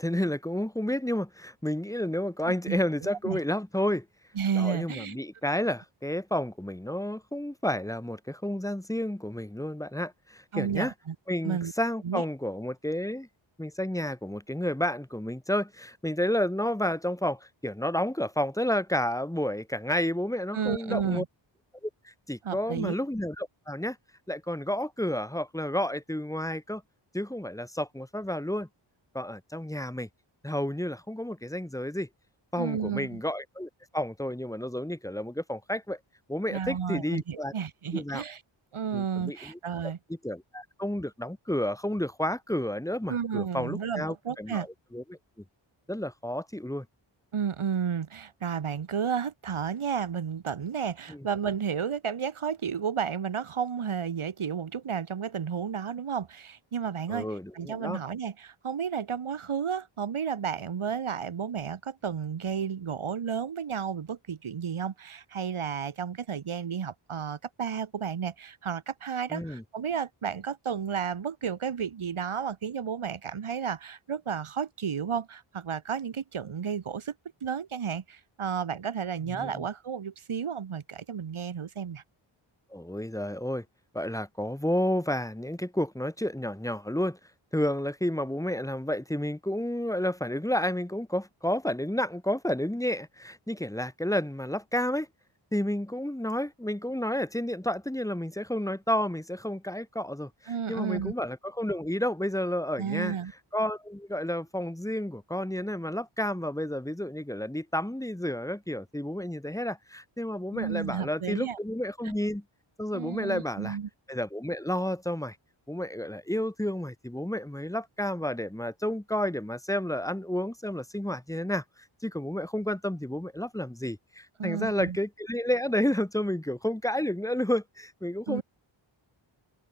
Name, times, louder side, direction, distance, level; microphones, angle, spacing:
voice 1, 0.0-4.0 4.5-10.9 11.3-13.3 13.6-21.2 21.8-24.0 24.3-26.8 27.1-28.7 29.1-30.1 30.4-32.1 32.5-36.0 36.3-37.5 37.9-38.2 38.9-39.6 40.1-44.7 44.9-45.2 45.9-46.8 51.1-51.2 57.1-58.0 69.3-69.6 79.3-79.7 82.7-83.6 83.9-87.2 87.5-95.1 95.5-103.1 103.5-112.4 112.8-113.8 114.1-115.4 115.7-121.6 122.0-128.4, left 1 dB, 5° left, 5.1 m, -31 dB
voice 2, 2.5-2.8 3.2-3.4 4.4-5.2 10.5-11.2 11.4-11.7 12.0-12.3 20.5-21.3 22.4-23.0 32.6-33.2 36.5-38.4 38.7-40.0 43.1-44.7 47.3-77.1 77.4-82.0 100.5-101.1 102.8-103.3 110.5-111.6 112.9-113.9 124.4-125.0 128.3-128.4, right 7 dB, 80° right, 5.5 m, -32 dB
wide cardioid pair, 160°, 49 cm